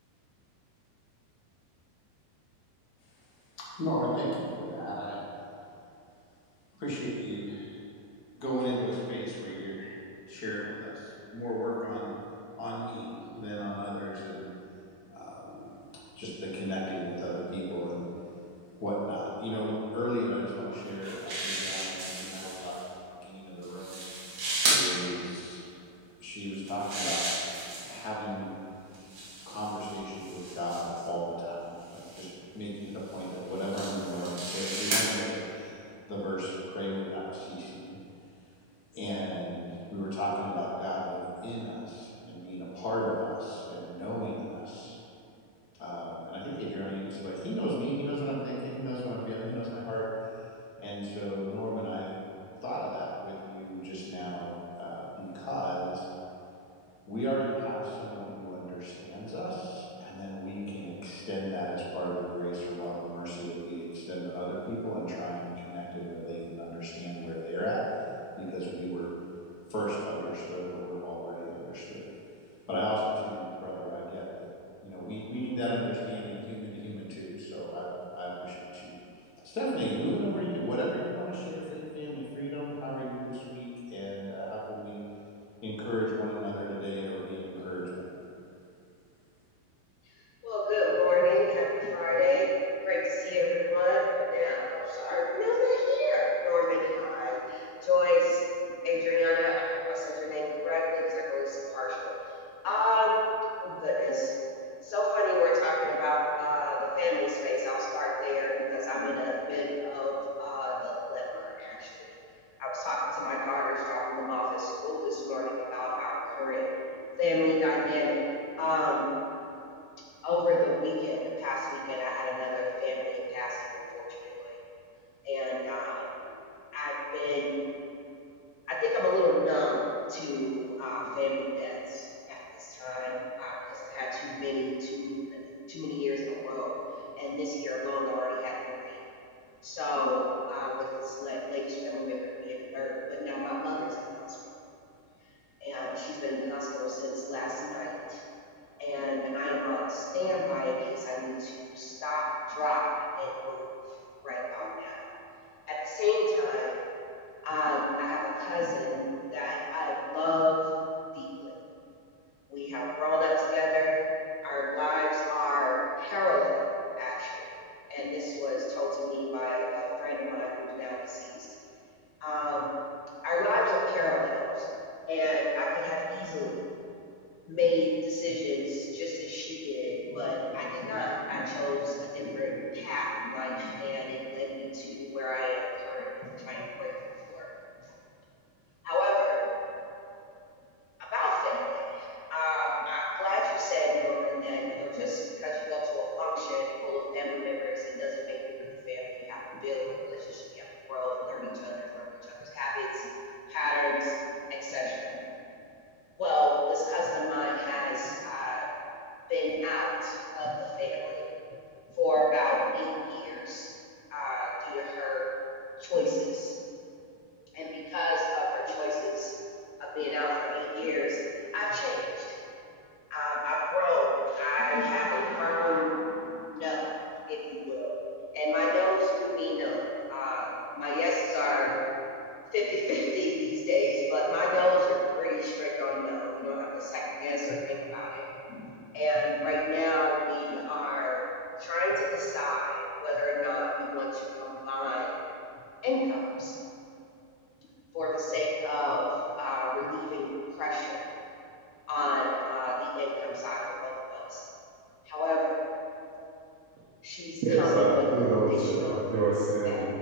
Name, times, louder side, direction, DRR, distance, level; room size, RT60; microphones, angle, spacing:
voice 1, 3.6-5.2 6.7-7.8 8.4-10.0 10.3-12.1 12.6-14.5 15.1-15.7 16.1-18.0 18.8-22.9 23.2-24.0 24.6-25.6 26.2-27.2 27.9-28.5 29.4-32.3 32.5-35.8 36.1-38.0 38.9-45.0 45.8-50.5 50.8-52.2 52.6-56.1 57.1-67.8 68.4-69.1 69.7-72.1 72.7-74.5 74.8-78.9 79.4-85.0 85.6-88.1, equal, 40° left, -6 dB, 1.4 m, -35 dB
sound 1, 20.8-22.8 23.6-24.8 26.5-28.1 28.9-31.1 31.9-32.3 33.1-35.1, right 2 dB, 55° right, 2.8 m, -34 dB
voice 2, 90.4-92.5 92.8-98.4 98.8-102.1 102.6-103.2 103.6-104.3 104.8-112.1 112.6-118.2 118.6-119.1 120.2-124.6 125.2-126.3 126.7-127.6 128.7-129.8 130.1-135.4 135.7-136.7 137.2-139.0 139.6-144.4 145.6-148.2 148.8-152.8 153.2-153.6 154.2-155.1 155.7-156.8 157.4-159.0 159.3-160.6 161.1-161.5 162.5-164.1 164.4-167.5 167.9-171.5 172.2-172.7 173.2-174.7 175.1-176.6 177.5-187.5 188.8-189.4 191.1-202.1 202.4-203.0 203.5-204.1 204.5-205.2 206.2-208.7 209.3-211.2 212.0-213.7 214.1-215.3 215.8-216.6 217.5-219.3 219.8-221.2 221.5-222.4 223.1-227.9 228.3-231.7 232.5-241.3 241.6-245.1 245.8-246.6 247.9-249.1 249.4-250.3 250.6-251.0 251.9-254.4 255.1-255.6 257.0-258.0 258.5-259.0 259.6-259.8, left 1 dB, 80° left, -4 dB, 2.8 m, -30 dB
voice 3, 257.4-259.9, right 3 dB, 75° right, -7 dB, 2.8 m, -26 dB
12.0 x 4.8 x 4.7 m, 2.6 s
omnidirectional pair, 4.7 m